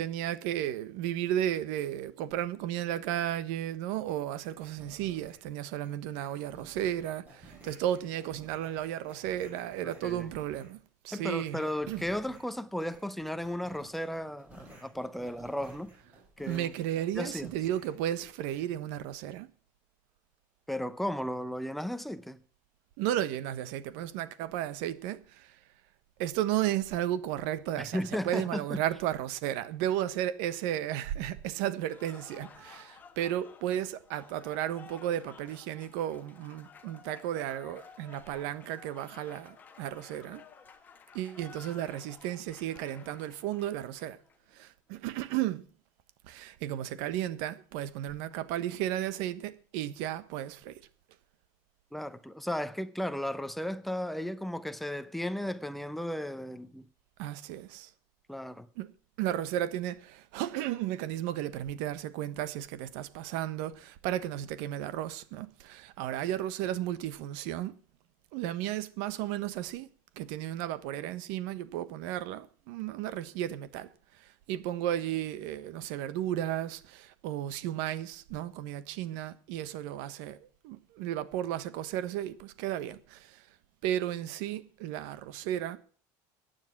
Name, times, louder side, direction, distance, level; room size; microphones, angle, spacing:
voice 1, 0.0-10.8 11.0-12.0 16.5-19.5 23.0-25.6 26.2-40.4 41.1-44.2 44.5-45.7 46.2-50.8 57.2-57.9 58.8-58.9 59.2-67.7 68.3-69.9 70.2-73.9 74.2-83.4 83.8-85.8, right 12 dB, 70° right, 1.3 m, -34 dB
sound 1, 4.1-5.5 5.8-10.8 11.1-12.5 12.9-18.7, right 2 dB, 15° right, 6.4 m, -55 dB
voice 2, 9.8-10.2 11.1-15.9 16.4-16.7 17.2-17.5 20.7-22.4 27.8-28.8 51.9-56.9 58.3-58.7, left 1 dB, ahead, 0.7 m, -35 dB
Cheering / Applause, 31.8-44.4, left 5 dB, 20° left, 1.5 m, -54 dB
15.0 x 9.6 x 6.0 m
cardioid pair, 165°, 10 cm